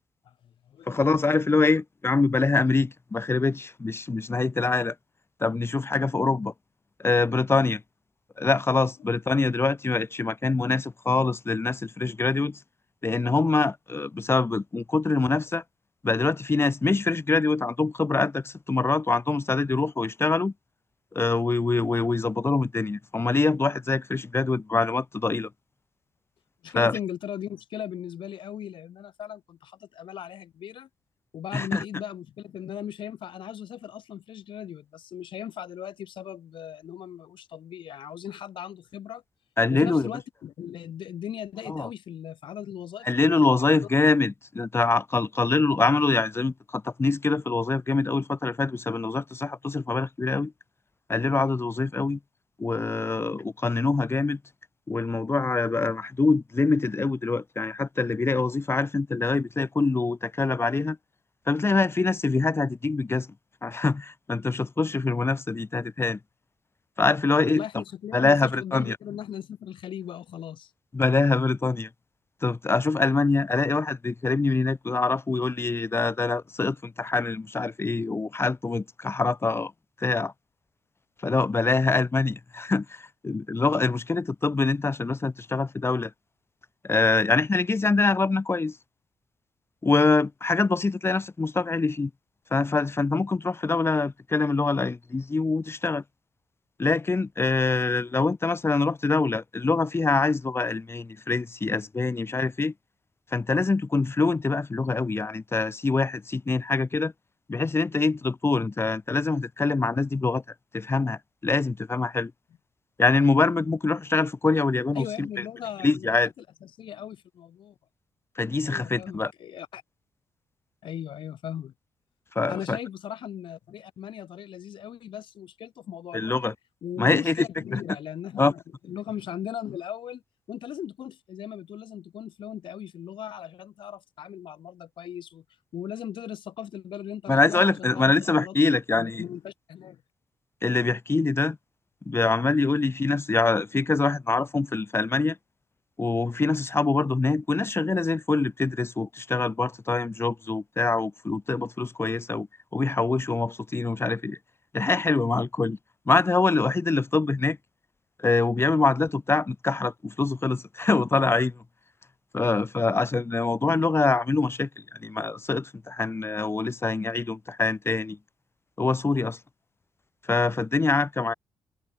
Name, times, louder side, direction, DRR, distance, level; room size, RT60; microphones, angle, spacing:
voice 1, 0.2-1.0 26.6-30.9 31.3-39.2 39.7-43.9 67.5-70.7 114.9-116.1 116.6-117.7 118.6-119.8 120.8-121.7 122.5-126.3 126.8-130.2 130.5-135.4 135.7-138.5 138.9-140.0, left 10 dB, 70° left, 6.4 m, -38 dB
voice 2, 0.9-4.9 5.4-6.5 7.0-7.8 8.4-12.6 13.0-15.6 16.0-20.5 21.1-25.5 26.7-27.0 31.5-31.8 39.6-40.1 41.7-41.9 43.0-50.5 51.1-52.2 52.6-54.4 54.9-61.0 61.5-63.3 63.6-66.2 67.0-67.8 68.1-69.0 70.9-71.9 72.4-79.7 80.0-80.3 81.2-86.1 86.8-88.8 89.8-92.1 92.5-96.0 96.8-102.7 103.3-107.1 107.5-110.4 110.7-112.3 113.0-115.3 115.8-116.3 118.4-119.3 122.3-122.8 126.1-126.5 127.0-127.5 127.7-127.8 128.4-128.5 137.3-139.2 140.6-141.6 142.1-145.4 146.0-152.5 152.7-154.4 154.7-155.8 156.1-157.6 158.2-161.6 162.3-168.2 168.8-169.4 170.3-171.3, left 3 dB, 30° left, 2.7 m, -24 dB
open air
cardioid pair, 75°, 9 cm